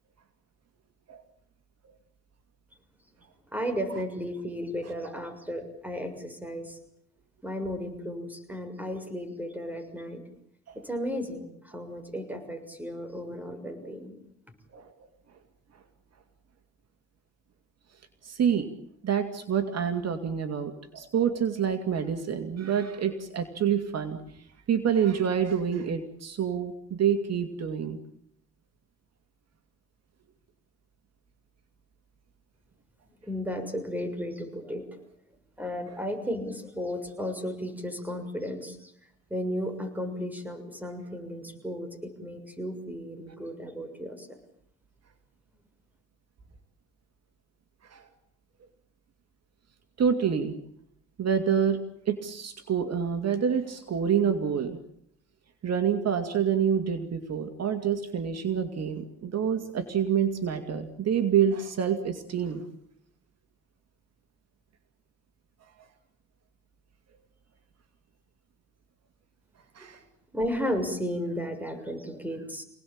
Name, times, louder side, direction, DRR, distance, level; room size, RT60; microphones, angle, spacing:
voice 1, 3.5-6.8 7.4-10.2 10.8-14.1 33.2-34.9 35.6-38.9 39.3-44.4 70.3-72.6, equal, 5° right, 7 dB, 6.8 m, -34 dB
voice 2, 18.2-18.7 19.0-24.2 24.7-28.0 47.9-48.1 50.0-50.5 51.2-51.8 52.1-54.8 55.6-62.6 69.7-70.0, right 8 dB, 55° right, 8 dB, 2.6 m, -27 dB
27.5 x 19.0 x 8.8 m, 0.72 s
cardioid pair, 90°, 30 cm